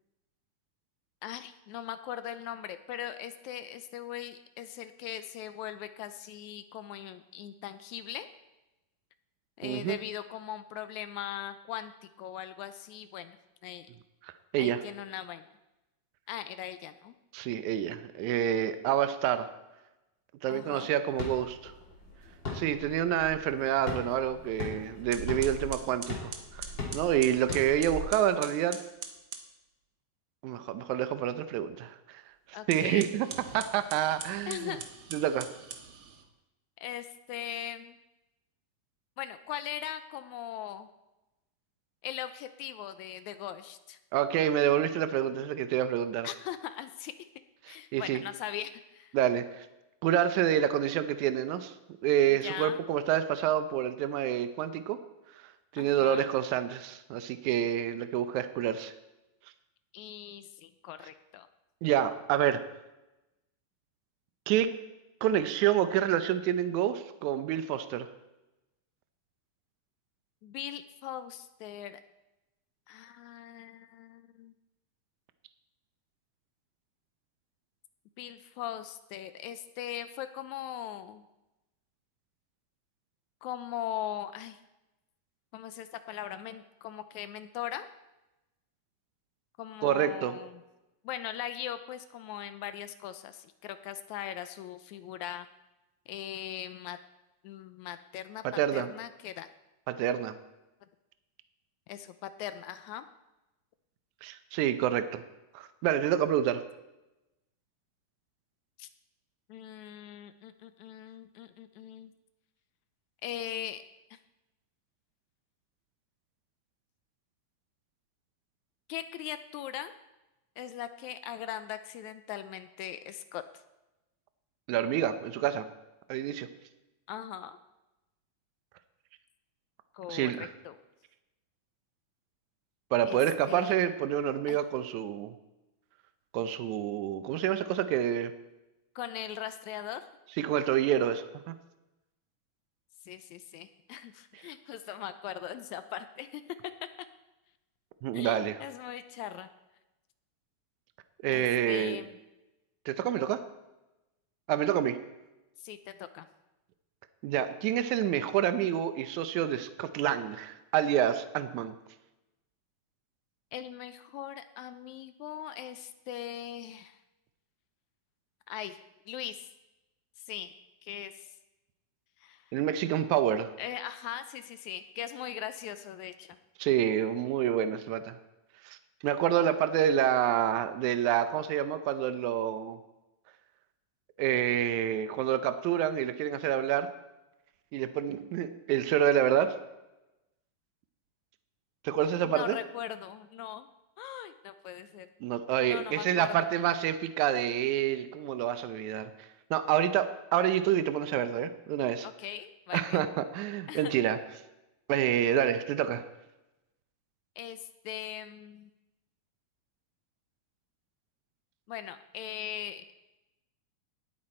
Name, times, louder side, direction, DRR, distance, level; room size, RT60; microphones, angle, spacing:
voice 1, 1.2-8.3 9.6-11.9 12.2-13.4 13.6-13.9 14.6-15.4 16.3-17.2 20.5-20.9 32.5-33.1 34.5-34.8 36.8-38.0 39.2-40.9 42.0-44.0 46.2-47.1 47.7-49.2 52.3-52.9 55.8-56.3 59.9-61.5 70.4-72.0 72.9-74.5 78.2-81.2 83.4-84.6 85.5-87.9 89.6-90.6 91.0-95.5 96.1-97.0 97.4-98.4 98.7-99.5 101.9-103.1 108.8-108.9 109.5-112.1 113.2-113.8 114.1-114.2 118.9-119.9 120.6-123.6 127.1-127.6 129.9-130.8 133.0-133.2 133.5-133.7 134.5-134.6 139.0-140.1 143.1-146.6 148.1-149.5 151.3-152.2 155.6-156.3 163.5-167.0 168.5-169.5 170.3-170.5 170.8-171.3 172.2-172.5 173.6-176.4 192.2-193.7 194.0-195.1 195.6-196.5 202.0-203.0 203.7-203.9 207.4-208.7 211.7-212.8, left 11 dB, 80° left, 11 dB, 1.8 m, -40 dB
voice 2, 9.6-9.9 14.2-14.8 17.3-19.5 20.4-21.7 22.5-26.7 26.9-28.8 30.4-32.2 32.7-33.3 33.5-34.7 35.1-35.5 44.1-46.3 47.7-48.2 49.1-49.7 50.0-51.8 52.0-55.0 55.4-58.9 61.8-62.6 64.5-64.7 65.2-68.1 89.8-90.4 98.4-98.9 99.9-100.4 104.2-105.2 105.5-106.6 124.7-125.7 126.1-126.5 130.1-130.5 132.9-135.3 136.3-138.3 140.4-141.6 144.3-144.4 148.0-148.6 151.2-152.0 152.9-153.4 154.5-155.0 157.2-161.7 172.5-173.5 176.6-178.2 178.6-178.8 179.0-182.8 184.2-186.9 187.7-189.6 191.8-192.6 195.2-199.1 199.5-202.1 202.7-204.2 204.9-206.1, right 11 dB, 75° right, 11 dB, 2.0 m, -28 dB
sound 1, 21.1-28.0, left 3 dB, 35° left, 3.2 m, -39 dB
sound 2, 25.1-29.5 32.6-36.3, right 6 dB, 60° right, 1.5 m, -43 dB
19.5 x 8.6 x 4.4 m, 0.98 s
omnidirectional pair, 3.7 m